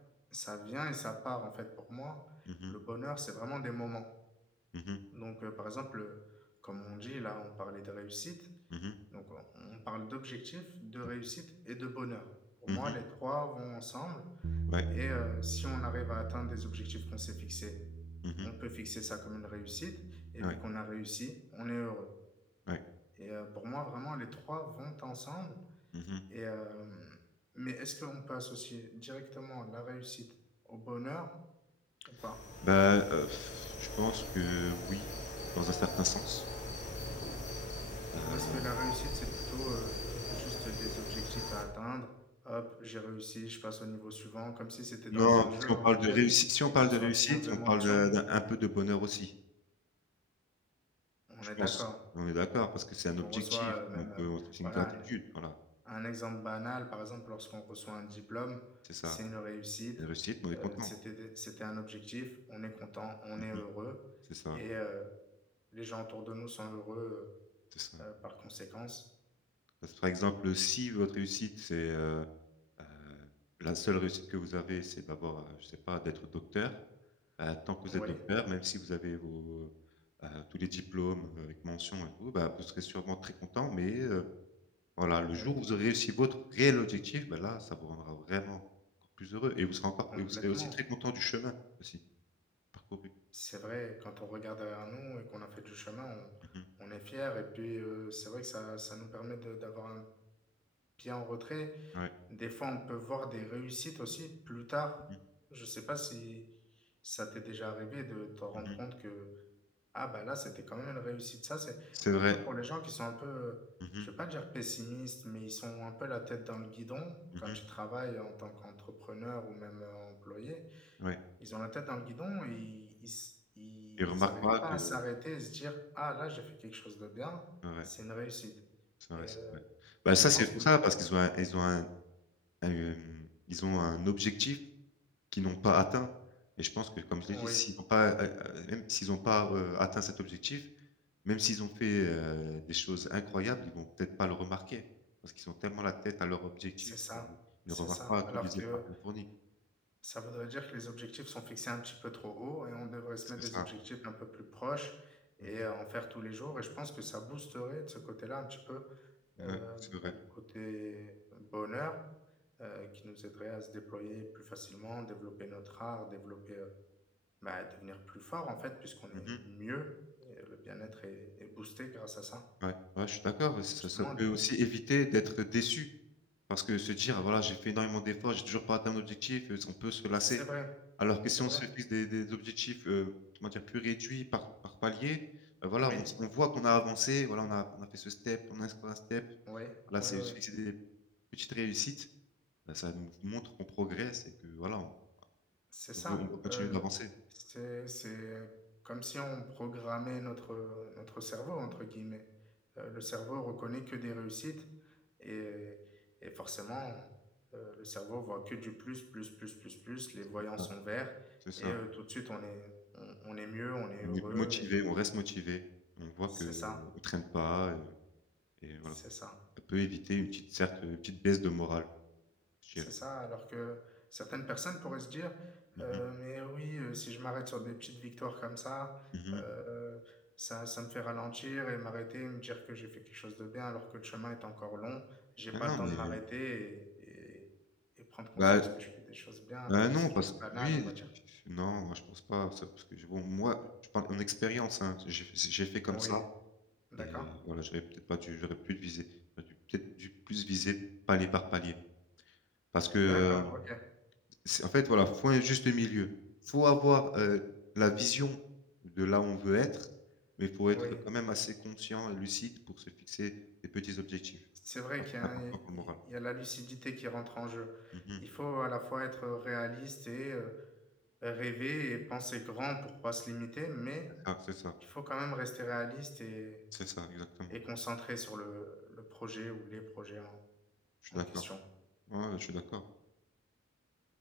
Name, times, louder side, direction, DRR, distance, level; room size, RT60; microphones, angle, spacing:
voice 1, 0.3-4.0 5.1-6.2 6.6-8.5 9.1-12.3 12.6-14.6 14.9-17.8 18.4-22.1 23.2-25.5 26.3-27.2 27.5-30.2 30.7-31.3 32.1-32.4 38.2-42.1 42.4-46.2 46.6-48.0 51.3-52.0 53.2-55.1 55.8-58.6 59.0-60.1 60.5-64.0 64.5-65.1 65.7-67.3 68.0-69.0 77.9-78.2 85.1-85.6 90.1-90.8 93.3-96.3 96.8-100.0 101.0-105.0 105.5-106.4 107.0-109.3 109.9-112.0 112.3-113.6 114.0-121.0 121.4-127.4 127.8-128.5 129.1-129.6 130.3-130.7 137.3-137.6 146.8-147.3 147.7-148.8 150.0-159.1 159.4-162.0 162.6-166.7 167.4-169.9 170.2-172.4 174.0-174.4 180.2-180.7 181.3-181.6 185.8-186.0 189.5-190.3 195.7-196.9 197.3-198.5 198.8-202.2 202.7-204.6 204.9-205.8 206.2-207.1 207.5-211.1 211.6-214.7 216.3-216.8 218.8-219.3 222.7-237.5 238.1-241.0 245.9-246.2 246.9-247.3 253.1-253.8 260.7-261.0 264.2-264.3 264.6-270.7 271.2-274.1 274.8-276.6 277.5-280.4 281.1-281.6, equal, 5° left, 4 dB, 1.7 m, -43 dB
Bass guitar, 14.4-20.7, right 4 dB, 80° right, 0.5 m, -41 dB
sound 1, 32.2-41.6, left 1 dB, 40° left, 2.7 m, -41 dB
voice 2, 32.6-35.1 35.5-36.4 38.1-38.7 45.1-49.3 51.6-51.8 52.2-55.5 58.9-59.2 60.0-60.9 63.5-63.6 64.3-64.6 67.8-68.0 69.8-72.2 72.8-73.3 73.6-76.1 76.5-76.7 77.4-78.0 78.3-79.7 80.2-84.2 85.0-88.6 89.2-90.7 91.0-91.5 91.8-92.0 96.5-96.6 101.9-102.1 108.7-108.8 112.0-112.4 113.8-114.1 117.4-117.6 121.0-121.2 124.0-124.9 127.6-127.9 129.1-129.3 130.0-131.9 132.6-134.6 135.3-136.1 136.6-140.6 141.3-144.8 145.2-145.9 146.2-146.9 147.7-148.2 149.0-149.2 153.4-153.7 159.4-159.6 159.9-160.1 169.1-169.4 172.6-175.9 176.5-180.4 181.0-183.1 183.4-185.2 185.6-189.2 189.9-190.7 191.3-192.1 192.7-193.4 193.8-194.9 196.0-196.3 196.6-197.1 210.6-210.7 211.5-211.7 214.0-215.6 216.0-217.9 218.6-218.9 219.7-221.9 222.6-222.8 225.9-226.0 229.1-229.4 235.5-236.2 238.4-238.6 239.7-240.9 241.5-242.6 242.9-243.6 243.9-246.2 247.0-247.8 248.1-249.0 249.7-250.7 251.1-251.7 252.7-253.5 254.5-256.1 256.5-257.4 257.8-258.4 258.8-259.9 260.4-260.8 261.1-262.5 263.1-263.3 263.8-264.4 265.7-266.0 268.1-268.2 274.2-274.7 276.7-277.5 281.1-281.4 282.1-282.8, left 4 dB, 65° left, 12 dB, 0.7 m, -33 dB
15.0 x 10.0 x 4.0 m, 0.86 s
head